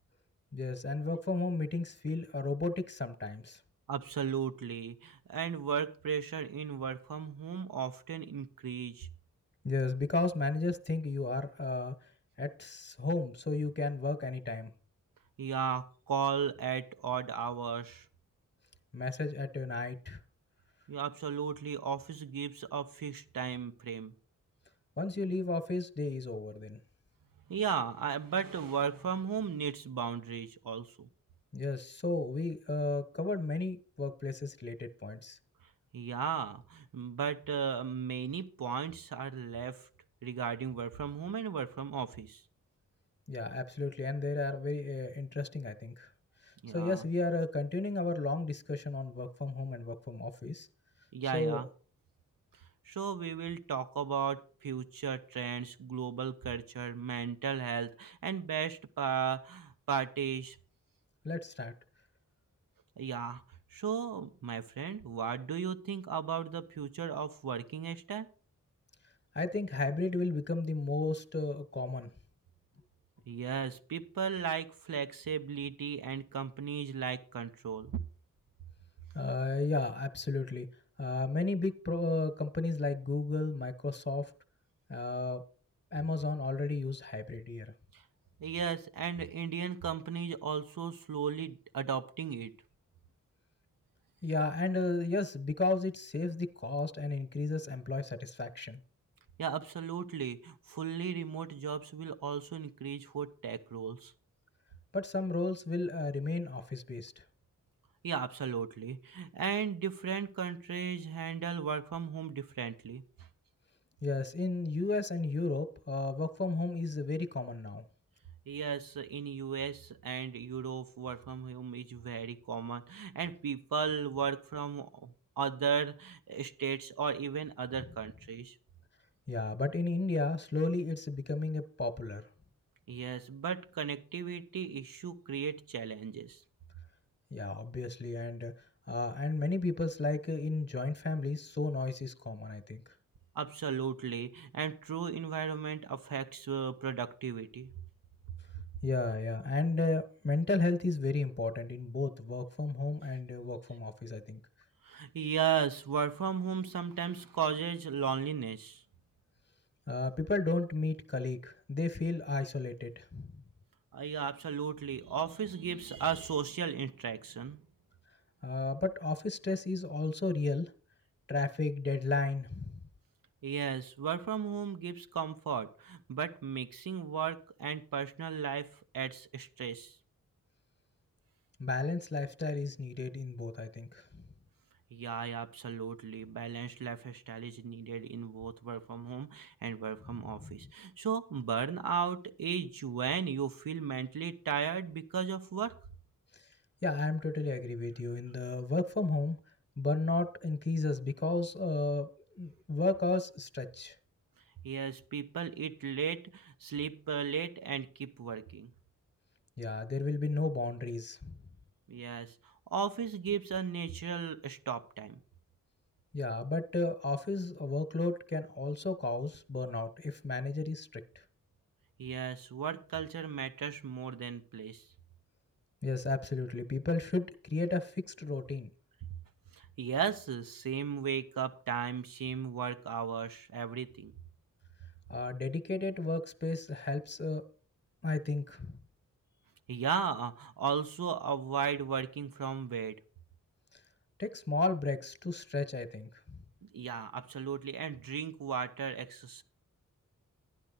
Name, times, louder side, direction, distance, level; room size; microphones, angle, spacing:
voice 1, 0.5-3.6 9.6-11.9 12.4-14.7 18.9-20.2 25.0-26.8 31.5-35.4 43.3-46.1 46.7-50.7 51.2-51.6 61.2-61.7 69.3-72.1 79.1-80.7 81.0-84.3 84.9-85.4 85.9-87.7 94.2-98.8 104.9-107.1 114.0-117.8 127.8-128.0 129.3-132.3 137.3-138.5 138.9-142.8 148.8-154.4 159.9-163.3 168.4-170.7 171.3-172.8 181.6-184.0 190.0-190.7 196.8-199.4 199.8-203.9 209.6-211.4 216.1-221.0 225.8-228.7 235.1-237.4 238.0-238.8 244.2-246.4, left 3 dB, 30° left, 1.2 m, -33 dB
voice 2, 3.9-9.1 15.4-18.1 20.9-24.1 27.5-31.1 35.9-39.9 40.2-42.4 46.6-47.0 51.1-51.7 52.9-60.6 63.0-63.4 63.7-68.3 73.3-78.0 87.9-88.0 88.4-92.5 99.4-104.1 108.0-113.0 118.5-128.5 132.9-136.4 143.3-147.7 154.8-158.8 163.9-167.6 173.4-180.0 184.9-195.7 204.6-208.7 211.9-212.3 212.7-215.2 222.0-224.8 229.6-234.1 239.7-243.0 246.7-249.4, right 7 dB, 80° right, 0.9 m, -36 dB
12.0 x 10.5 x 4.0 m
cardioid pair, 60°, 33 cm